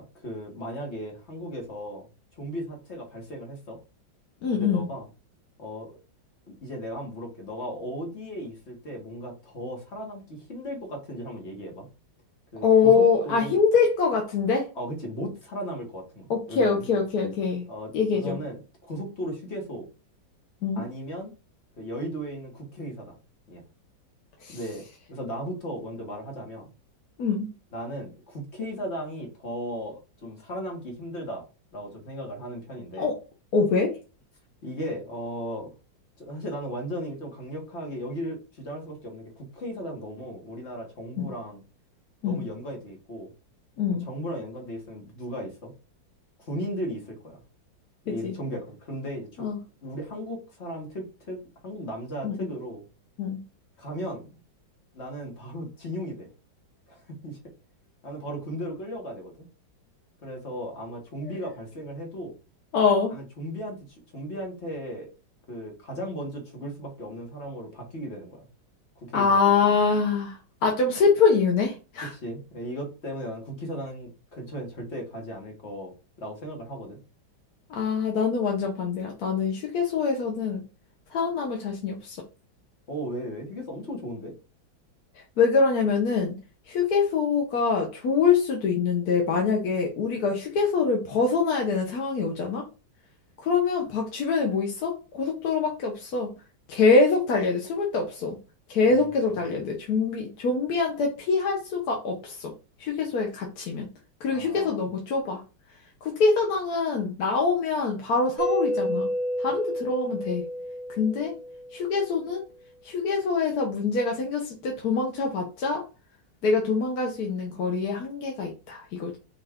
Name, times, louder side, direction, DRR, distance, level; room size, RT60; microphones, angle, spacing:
voice 1, 0.0-2.1 2.4-3.8 4.5-5.1 5.6-5.9 6.5-11.9 12.5-13.7 14.7-17.0 17.7-19.9 20.7-21.3 21.8-23.1 23.5-23.6 24.5-26.7 27.7-31.4 31.7-33.1 34.6-35.7 36.2-41.6 42.2-43.3 44.0-45.7 46.4-47.4 48.0-49.5 49.8-51.4 51.6-52.8 53.8-54.3 54.9-56.3 56.9-57.4 58.0-59.5 60.2-62.3 63.1-63.8 64.1-65.1 65.5-68.5 69.1-69.8 72.0-75.9 76.2-77.0 82.9-84.3 98.8-99.7 104.3-104.9, equal, 40° left, 2 dB, 1.3 m, -36 dB
voice 2, 4.4-4.9 12.6-14.7 16.3-17.6 17.9-18.4 20.6-20.8 24.4-24.6 27.2-27.5 33.0-33.1 33.5-34.0 41.2-41.3 42.2-42.4 43.8-44.1 48.2-48.3 49.4-49.6 52.2-52.3 53.2-53.4 62.7-63.1 69.1-72.1 77.8-80.6 81.1-82.2 85.4-86.4 86.7-92.7 93.4-96.3 96.7-98.4 98.7-102.5 102.8-103.9 104.2-105.4 106.0-109.1 109.4-110.4 111.0-111.3 111.7-112.4 112.8-115.8 116.4-119.2, left 5 dB, 60° left, 1 dB, 1.2 m, -24 dB
Mallet percussion, 108.4-112.2, equal, 80° right, 2.0 m, -30 dB
5.5 x 2.5 x 3.5 m, 0.32 s
omnidirectional pair, 2.1 m